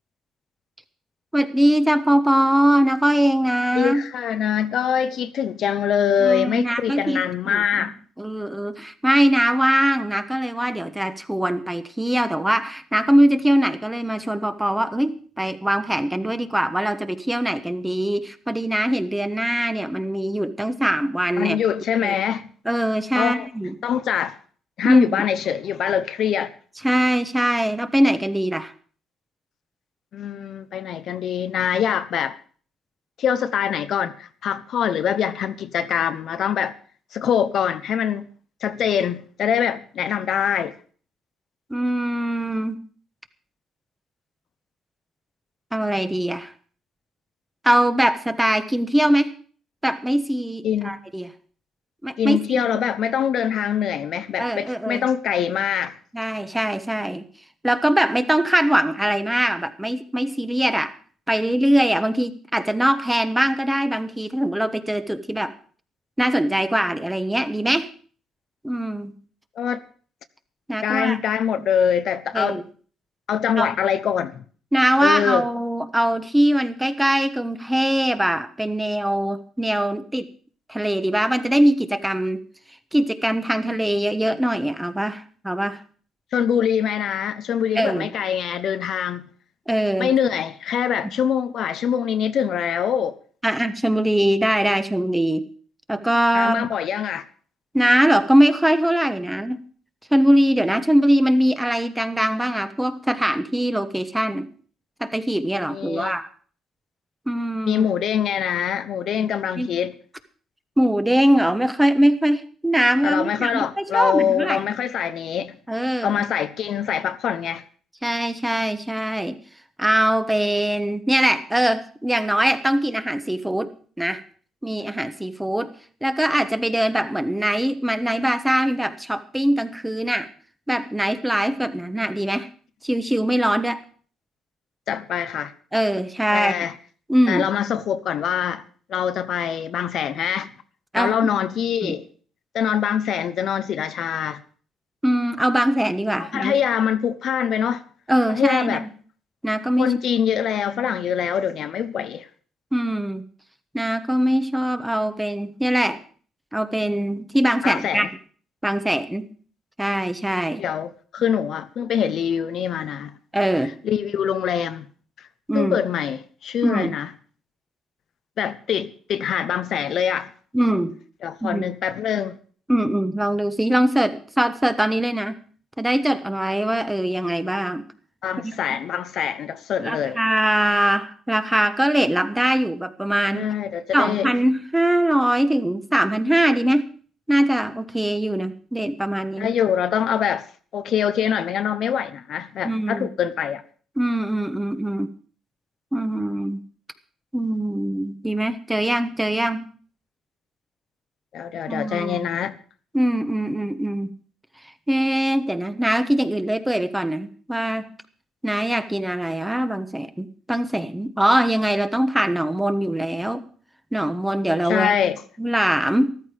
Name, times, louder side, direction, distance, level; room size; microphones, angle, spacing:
voice 1, 1.3-4.0 6.2-7.9 8.2-21.6 22.0-22.1 22.6-23.7 24.8-25.2 26.8-28.7 41.7-42.8 45.7-46.5 47.6-49.3 49.8-51.3 52.0-52.7 54.4-55.1 56.1-57.2 57.6-60.9 61.3-65.6 66.2-67.9 68.6-69.1 70.7-71.2 72.3-72.6 73.6-73.7 74.7-80.3 80.7-82.4 82.9-85.8 87.7-88.1 89.7-90.1 93.4-95.5 95.9-96.7 97.7-99.6 100.1-104.5 105.0-106.3 107.3-107.8 109.1-109.3 109.6-109.7 110.8-114.6 115.7-116.2 118.0-119.4 119.8-123.7 124.0-124.2 124.6-125.7 126.0-130.3 130.7-132.5 132.8-133.8 135.7-136.5 137.1-137.5 140.9-141.3 141.8-142.0 145.0-146.6 148.1-148.9 149.4-150.0 152.7-153.2 153.7-156.0 156.5-158.1 158.6-159.3 159.8-160.6 163.3-163.7 165.5-165.8 166.6-166.9 170.5-171.0 171.4-171.6 172.7-175.4 175.8-177.8 178.4-178.6 179.8-183.5 183.9-186.9 187.3-189.5 192.6-193.1 194.0-195.1 195.9-196.6 197.3-199.7 201.7-202.3 202.9-204.1 204.9-207.9 208.4-213.4 213.9-214.9 215.4-216.1, right 1 dB, 5° right, 1.3 m, -22 dB
voice 2, 3.8-8.0 21.4-22.5 23.1-23.5 23.8-24.4 24.8-26.5 30.1-32.4 33.2-36.7 37.1-38.3 38.6-40.7 50.6-51.0 52.2-56.0 69.6-69.8 70.8-72.6 73.3-74.4 75.0-75.4 86.3-89.3 90.0-93.2 96.3-97.2 105.7-106.2 107.6-110.0 113.0-115.6 116.0-117.6 134.9-135.5 136.3-136.7 137.3-138.6 138.9-140.5 140.9-142.1 142.5-144.4 146.2-147.8 148.3-148.8 149.8-152.3 157.6-158.1 160.6-163.1 163.8-164.9 165.5-167.1 168.4-170.3 171.2-172.4 178.2-180.2 183.3-184.3 189.4-190.5 190.7-193.6 201.3-202.6 214.6-215.2, left 8 dB, 60° left, 0.9 m, -24 dB
14.0 x 13.0 x 5.2 m
cardioid pair, 100°, 0 cm